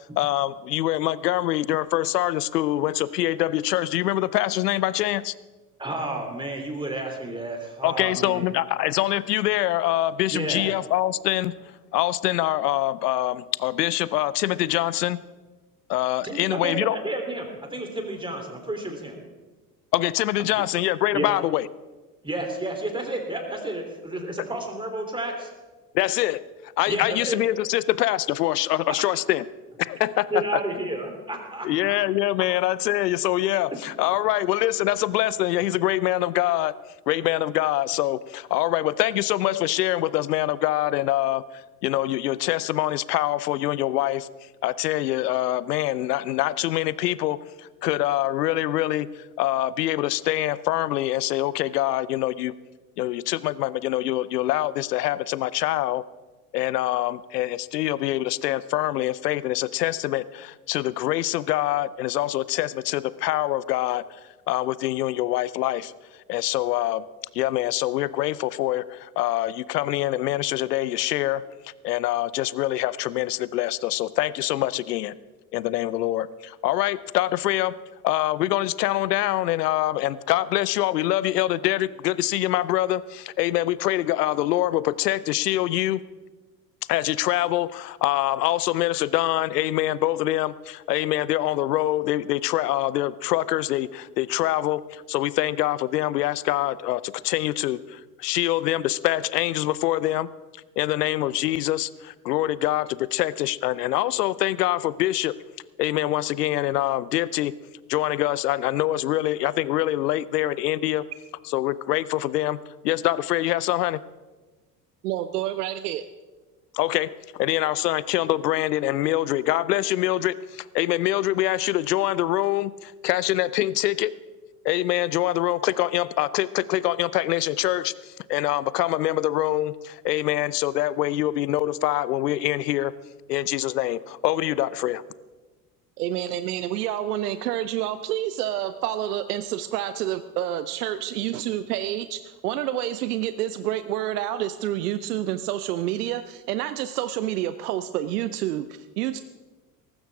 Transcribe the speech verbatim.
Um, you were in Montgomery during First Sergeant School, went to a P A W church. Do you remember the pastor's name by chance? Oh, man, you would ask me that. Oh, okay, so man. It's only a few there. Uh, Bishop yeah. G F Austin, Austin, our, uh, um, our Bishop uh, Timothy Johnson. Uh, anyway, if you don't... I think it was Timothy Johnson. I'm pretty sure it was him. Okay, Timothy Johnson, yeah, Greater yeah. Bible Way. Yes, yes, yes, that's it. Yep, that's it. It's across from railroad tracks. That's it. I, yeah, I used to be his assistant pastor for a, a, a short stint. Get out of here. yeah, yeah, man, I tell you. So, yeah. All right. Well, listen, that's a blessing. Yeah, he's a great man of God. Great man of God. So, all right. Well, thank you so much for sharing with us, man of God. And, uh, you know, your, your testimony is powerful. You and your wife, I tell you, uh, man, not, not too many people could uh, really, really uh, be able to stand firmly and say, okay, God, you know, you you know, you took my, my you know, you you allowed this to happen to my child. And, um, and still be able to stand firmly in faith. And it's a testament to the grace of God. And it's also a testament to the power of God uh, within you and your wife's life. And so, uh, yeah, man, so we're grateful for uh, you coming in and minister today, you share, and uh, just really have tremendously blessed us. So thank you so much again in the name of the Lord. All right, Doctor Freya, uh, we're going to just count on down. And uh, and God bless you all. We love you, Elder Dedrick. Good to see you, my brother. Amen. We pray that uh, the Lord will protect and shield you as you travel. Um, also, Minister Don, amen, both of them, amen, they're on the road. They, they tra- uh, they're truckers. They they travel. So we thank God for them. We ask God uh, to continue to shield them, dispatch angels before them in the name of Jesus. Glory to God to protect. And, and also thank God for Bishop, amen, once again, and um, Dipty joining us. I, I know it's really, I think, really late there in India. So we're grateful for them. Yes, Doctor Fred, you have something, honey? No, go right ahead. Okay, and then our son Kendall, Brandon, and Mildred. God bless you, Mildred. Amen. Mildred, we ask you to join the room, cash in that pink ticket. Amen. Join the room. Click on uh, click, click click on Impact Nation Church and um, become a member of the room. Amen. So that way you'll be notified when we're in here in Jesus' name. Over to you, Doctor Freya. Amen, amen. And we all want to encourage you all, please uh, follow the, and subscribe to the uh, church YouTube page. One of the ways we can get this great word out is through YouTube and social media, and not just social media posts, but YouTube. YouTube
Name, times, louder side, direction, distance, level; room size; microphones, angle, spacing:
voice 1, 0.2-5.3 7.8-11.5 11.9-15.2 15.9-17.0 19.9-21.7 25.9-26.5 26.8-29.4 29.8-30.4 31.6-36.8 37.1-44.3 44.6-52.5 53.0-56.0 56.5-64.2 64.5-65.9 66.3-67.0 67.3-71.4 71.8-75.1 75.5-77.8 78.0-86.0 86.9-100.3 100.8-105.3 105.8-107.5 107.9-111.1 111.5-112.6 112.8-114.0 116.7-124.2 124.6-133.0 133.3-135.0, left 15 dB, 80° left, 0.6 m, -24 dB
voice 2, 5.8-8.5 10.3-10.7 16.2-19.2 20.4-20.5 21.1-21.3 22.2-25.5 26.9-27.4 30.3-31.8, right 1 dB, 10° right, 3.4 m, -31 dB
voice 3, 115.0-116.1 136.0-149.2, right 12 dB, 75° right, 0.7 m, -28 dB
18.5 x 15.0 x 3.7 m
hypercardioid pair, 65°, 47 cm